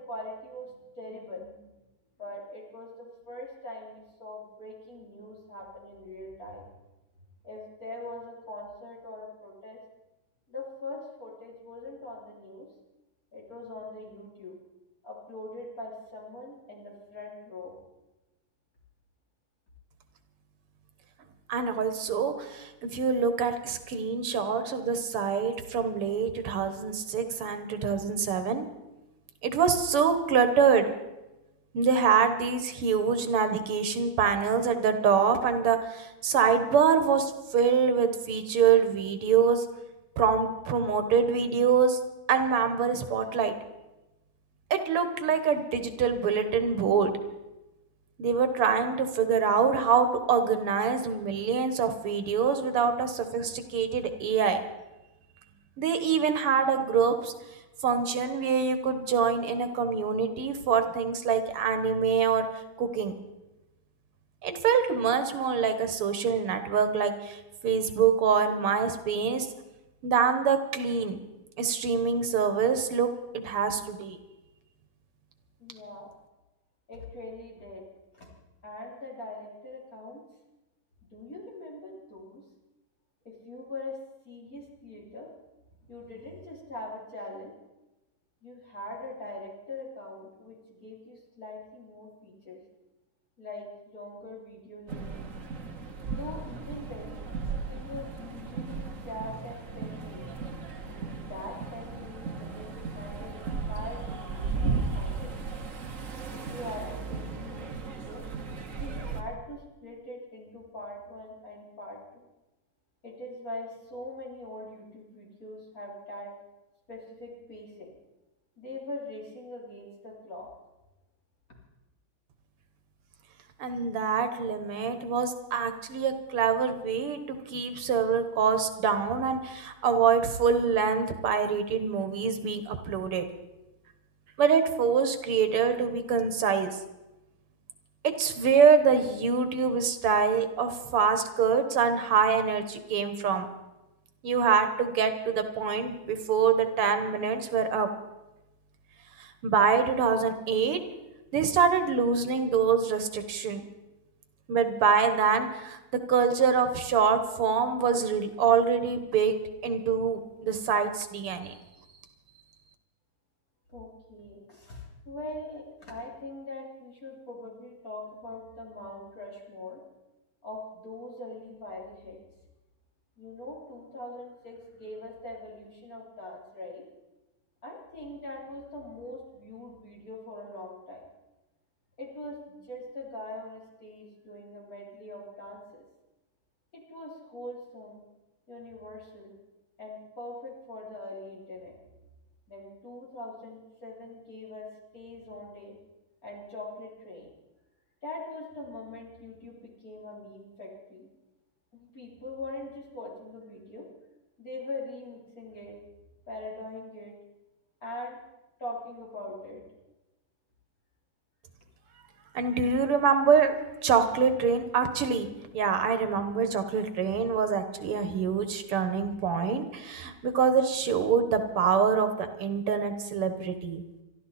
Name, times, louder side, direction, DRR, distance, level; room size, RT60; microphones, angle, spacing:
voice 1, 0.0-1.8 2.2-6.7 7.4-9.8 10.5-12.7 13.3-14.6 15.0-17.8 75.6-76.1 76.9-77.8 78.1-78.3 78.6-80.2 81.1-82.4 83.3-84.0 84.2-85.3 85.8-87.5 88.4-92.6 93.4-95.2 96.1-97.2 97.7-100.3 101.2-105.4 106.3-108.2 108.8-112.2 113.0-116.3 116.9-118.0 118.6-120.5 163.7-169.8 170.4-172.2 173.2-176.8 177.6-181.1 182.0-185.8 186.7-188.0 188.5-189.3 189.8-191.8 192.5-194.7 194.9-195.8 196.2-197.3 198.0-201.1 201.7-203.9 204.4-205.8 206.3-207.1 207.8-208.2 208.6-209.6, left 2 dB, 40° left, -3 dB, 4.1 m, -42 dB
voice 2, 21.5-28.7 29.4-30.9 31.7-39.7 40.2-42.0 42.3-43.5 44.7-47.1 48.2-54.6 55.8-57.3 57.8-62.5 62.8-63.1 64.4-69.5 70.0-71.2 71.6-73.1 73.3-74.2 123.6-133.2 134.4-136.7 138.0-143.5 144.2-147.9 149.2-150.8 151.3-153.6 154.5-155.8 156.1-161.6 212.3-213.6 213.8-215.3 215.5-223.8, right 6 dB, 80° right, 9 dB, 2.1 m, -25 dB
sound 1, 94.9-109.2, right 4 dB, 40° right, 1.4 m, -35 dB
27.0 x 12.0 x 4.2 m, 1.0 s
omnidirectional pair, 2.4 m